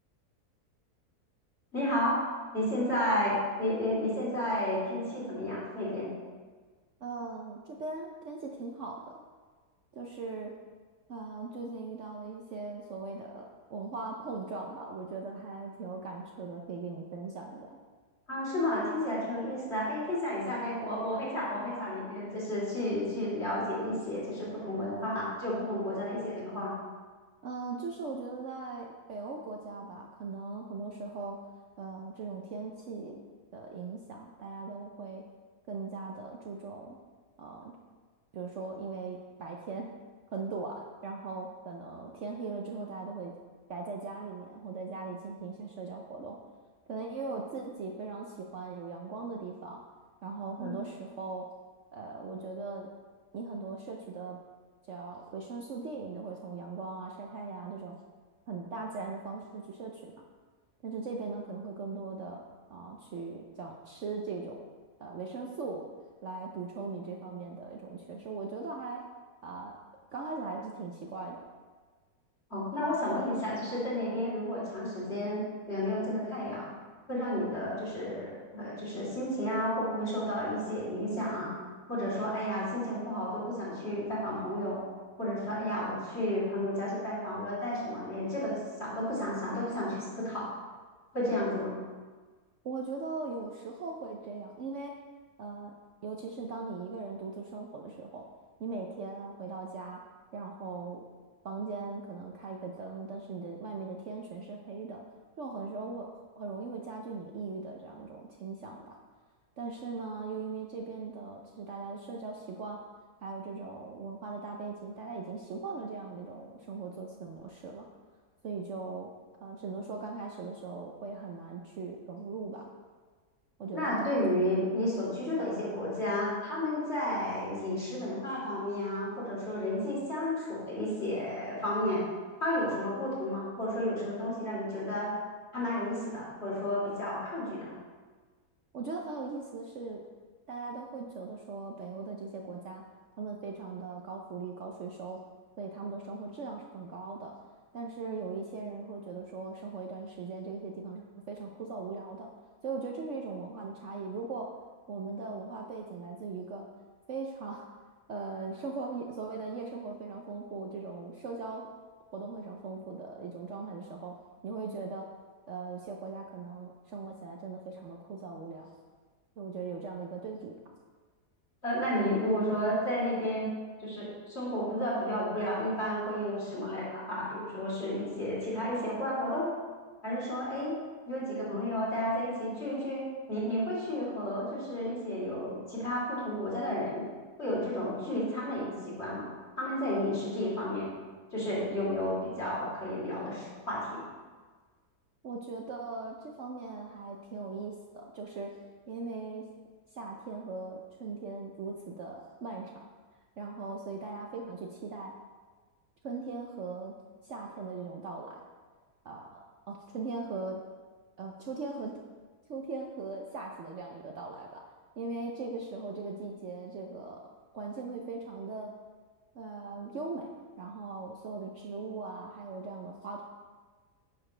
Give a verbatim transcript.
你好，你现在你你你现在天气怎么样？那边？嗯，这边天气挺好的，就是嗯，最近遇到了一些所谓的文化碰撞吧，我觉得还挺有感触的，可以跟你分享一下。啊，是吗？听起来挺有意思的。哎，分享一下呗，我我很想我很想呃，就是去去了解一些就是不同文化，就不同国家的一些情况。嗯，就是我觉得在北欧国家吧，可能很多时候，呃，这种天气的影响，大家都会更加的注重，呃，比如说因为白天很短，然后可能天黑了之后，大家都会宅在家里面，然后在家里进行一些社交活动。可能因为我自己非常喜欢有阳光的地方，然后很多嗯。时候，呃，我觉得你很多摄取的叫维生素 D，你都会从阳光啊、晒太阳这种很大自然的方式去摄取嘛。但是这边呢，可能会更多的啊、去叫吃这种呃维生素来补充你这方面的一种缺失。我觉得还啊、刚开始还是挺奇怪的。哦，那我想问一下，就是在那边如果长时间呃没有这个太阳，会让你的就是呃就是心情啊，会不会受到一些影响啊？或者说，哎呀，心情不好就不想去拜访朋友，或者说，哎呀，我去朋友家去拜访，我要带什么，连这个想都不想想，都不想去思考，会这样子吗？我觉得有时候会这样，因为呃，尤其是当你一个人独自生活的时候，你每天回到家，然后房间可能开一个灯，但是你的外面的天全是黑的，这种很时候会很容易会加剧你抑郁的这样一种倾向吧。但是呢，又因为这边的其实大家的社交习惯，还有这种文化的大背景，大家已经习惯了这样的一种生活作息的模式了。所以就呃，只能说刚开始的时候会很难去融入吧，我觉得是那对这样子。于你所居住的一些国家，他们在饮食文化方面啊，或者说人际相处的一些方面，它有什么不同吗？或者说有什么东西让你觉得还蛮有意思的，或者说比较抗拒的？我觉得很有意思的是，大家都会觉得说北欧的这些国家，他们非常的高福利、高税收，所以他们的生活质量是很高的。但是有一些人会觉得说，生活一段时间，这些地方是非常枯燥无聊的。所以我觉得这是一种文化的差异。如果我们的文化背景来自于一个非常呃生活所谓的夜生活非常丰富，这种社交活动非常丰富的一种状态的时候，你会觉得呃有些国家可能生活起来真的非常的枯燥无聊。所以我觉得有这样的一个对比吧。呃，那你如果说在那边就是生活枯燥、比较无聊，一般会用什么来打发？比如说是一些其他一些户外活动，还是说，哎，约几个朋友大家在一起聚一聚？你你会去和就是一些有其他不同国家的人会有这种聚餐的一个习惯吗？他们在饮食这一方面，就是有没有比较可以聊的事话题呢？我觉得这方面还挺有意思的，就是因为夏天和春天如此的漫长，然后所以大家非常去期待春天和夏天的这种到来。啊、哦，春天和呃秋天和秋天和夏季的这样一个到来吧，因为这个时候这个季节这个环境会非常的呃优美，然后所有的植物啊，还有这样的花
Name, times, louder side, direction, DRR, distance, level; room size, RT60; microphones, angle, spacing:
voice 1, 1.7-2.2 2.5-6.1 18.3-26.7 50.6-50.8 72.5-75.4 75.7-76.7 77.1-81.5 81.9-84.8 85.2-90.5 91.1-91.8 123.7-132.0 132.4-135.1 135.5-137.7 171.6-173.5 173.8-179.5 180.0-180.7 181.0-187.0 187.4-189.3 189.6-190.9 191.3-194.0, left 1 dB, 40° left, -8 dB, 3.4 m, -32 dB
voice 2, 7.0-9.0 9.9-10.5 11.1-17.8 27.4-31.4 31.8-33.2 33.5-35.2 35.7-37.0 37.4-37.7 38.3-39.9 40.3-43.3 43.7-46.4 46.9-49.8 50.2-51.5 51.9-52.9 53.3-54.4 54.9-58.0 58.5-60.1 60.8-62.4 62.7-64.6 65.0-65.8 66.2-69.0 69.4-69.8 70.1-71.4 92.6-94.9 95.4-95.7 96.0-98.2 98.6-100.0 100.3-101.0 101.4-105.0 105.4-106.1 106.4-108.9 109.6-112.8 113.2-117.9 118.4-119.1 119.4-122.6 123.6-124.0 138.7-140.0 140.5-142.8 143.2-145.2 145.6-147.3 147.7-152.3 152.6-154.5 154.9-156.6 157.1-157.7 158.1-161.7 162.1-164.2 164.4-165.1 165.5-168.7 169.4-170.5 195.2-198.5 198.9-199.4 199.9-202.8 203.4-205.1 206.0-206.9 207.2-208.4 209.0-210.6 211.2-211.9 212.5-214.6 215.0-217.2 217.5-218.7 219.3-220.3 220.6-223.2, right 4 dB, 60° right, 0 dB, 0.9 m, -39 dB
10.0 x 6.8 x 3.3 m, 1.4 s
omnidirectional pair, 1.7 m